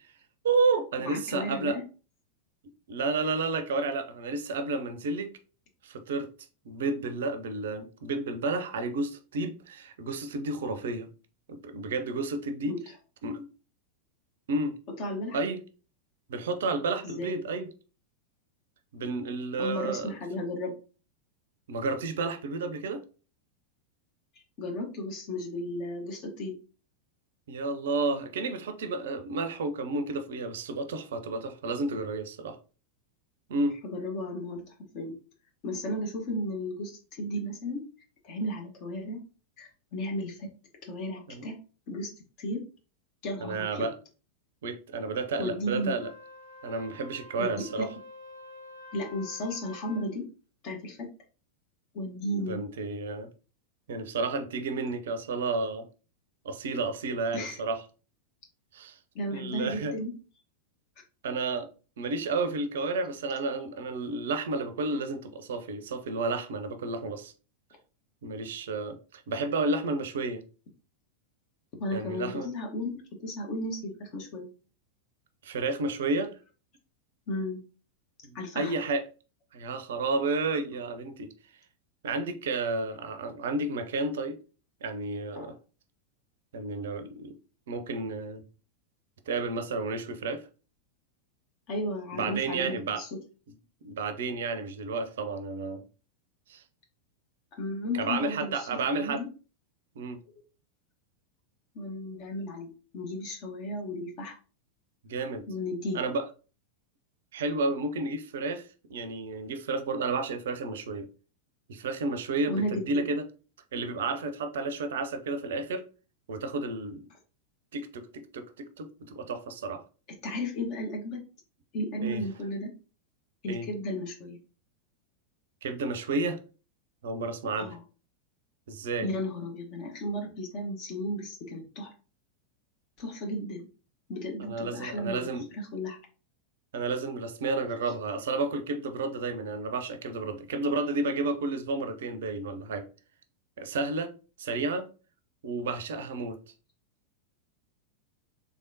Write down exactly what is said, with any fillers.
أنا لسه قبل عكنانة. لا لا لا لا لا كوارع، لا أنا لسه قبل ما أنزلك فطرت بيض بال بال بيض بالبلح عليه جوز الطيب. جوز الطيب دي خرافية، ب- بجد جوز الطيب دي. تحفة. امم. حطها على الملح. أي، بنحطه على البلح ازاي؟ بالبيض، أي. بن ال أول مرة أسمع عنها، جربت. ما جربتيش بلح بالبيض قبل كده؟ جربته بس مش بالجوز الطيب. يا الله، كأنك بتحطي بقى ملح وكمون كده فوقيها، بس تبقى تحفة، تبقى تحفة، لازم تجربيها الصراحة. امم. هجربها النهاردة حرفيا. بس أنا بشوف إن الجوز الطيب دي مثلا تتعمل على كوارع، ونعمل فتة كوارع كده بجوز الطيب. يا نهار أنا أبيض. بقى ويت، أنا بدأت أقلق، بدأت ودي أقلق. أنا ما بحبش الكوارع ودي لا، الصراحة. لا، والصلصة الحمرا دي بتاعت الفتة. ده وديني. انت يعني بصراحة انت تيجي منك أصالة، أصيلة أصيلة يعني الصراحة. لا، بحبها ال- جدا. أنا ماليش قوي في الكوارع، بس أنا أنا أنا اللحمة اللي باكلها لازم تبقى صافي صافي، اللي هو لحمة، أنا باكل لحمة بس. ماليش. بحب أوي اللحمة المشوية. وأنا يعني كمان كنت لحمة. لسه هقول كنت لسه هقول نفسي فراخ مشوية. فراخ مشوية. امم. على الفحم. أي حاجة. يا خرابي يا بنتي. عندك آه، عندك مكان طيب؟ يعني آه، يعني لو ممكن آه، نتقابل مثلا ونشوي فراخ. أيوة، بعدين عارفة يعني أماكن بع... الصبح. بعدين يعني مش دلوقتي طبعا. انا ابقى ممكن اعمل برضو حد ابقى الصبح اعمل حد. عندي. مم. ونعمل عليه، نجيب الشواية والفحم جامد. انا ونديها. بقى حلو قوي، ممكن نجيب فراخ، يعني نجيب فراخ برضه، انا بعشق الفراخ المشويه. الفراخ المشويه وأنا بالتتبيله جدا. كده، اللي بيبقى عارفه يتحط عليها شويه عسل كده في الاخر، وتاخد التيك توك تيك توك تيك توك، بتبقى تحفه الصراحه. أنت عارف إيه بقى الأجمد؟ إيه الأجمد ايه؟ من كل ده؟ ايه؟ الكبدة المشوية. كبده مشويه؟ اول مره اسمع عنها. اه. يا ازاي؟ نهار أبيض، أنا آخر مرة أكلتها من سنين بس كانت تحفة. تحفة جدا. بجد انا بتبقى لازم أحلى انا من لازم الفراخ واللحم. انا لازم رسميا اجربها، اصل انا باكل كبده برده دايما، يعني انا بعشق كبده برده. الكبده برده دي بجيبها كل اسبوع مرتين باين ولا حاجه. سهله سريعه، وبعشقها موت.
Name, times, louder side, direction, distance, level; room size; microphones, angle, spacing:
voice 1, 0.4-1.8 2.9-5.3 5.8-6.3 6.7-11.1 11.5-12.8 13.2-13.5 14.5-14.7 15.3-15.6 16.3-17.7 18.9-20.1 21.7-23.0 27.5-32.6 33.5-33.7 41.3-41.5 43.4-43.9 44.6-46.1 46.6-47.9 52.5-53.3 53.9-55.9 56.4-57.8 58.7-59.9 61.2-61.7 62.0-67.3 68.2-70.4 71.9-72.5 75.4-76.4 78.2-79.0 79.5-81.3 82.0-84.4 84.8-85.5 86.5-87.4 87.7-88.4 89.3-90.5 92.1-93.0 93.8-95.8 96.5-96.6 97.9-99.2 100.0-100.2 105.0-105.4 105.9-106.3 107.3-111.1 111.7-113.2 113.7-115.8 116.3-117.0 117.7-119.8 122.0-122.2 123.5-123.7 125.6-126.4 127.0-127.8 128.7-129.1 134.4-135.5 136.7-142.8 143.6-144.1 144.4-144.9 145.4-146.4, right 3 dB, 60° right, 0.5 m, -31 dB
voice 2, 1.0-1.8 12.7-12.8 15.0-15.4 17.0-17.4 19.6-20.7 24.6-26.5 33.8-34.6 34.9-35.1 35.6-37.8 38.2-39.2 39.6-40.4 40.8-41.5 41.9-42.1 42.4-42.6 43.2-43.9 45.4-45.9 47.4-47.9 48.9-50.2 50.6-51.0 51.9-52.6 57.3-57.6 59.1-60.1 71.8-74.5 77.3-77.6 78.3-78.7 80.5-80.6 85.3-85.5 91.7-93.1 97.6-98.7 98.9-99.3 101.7-102.7 102.9-104.3 105.5-106.0 112.5-113.0 120.2-121.2 121.7-122.7 123.4-124.4 127.6-127.8 129.0-131.9 133.0-133.7 134.1-136.0, left 1 dB, 40° left, 1.2 m, -34 dB
Wind instrument woodwind instrument, 45.9-50.2, left 2 dB, 80° left, 1.5 m, -48 dB
3.5 x 3.4 x 2.6 m
figure-of-eight pair, 90°, 0 cm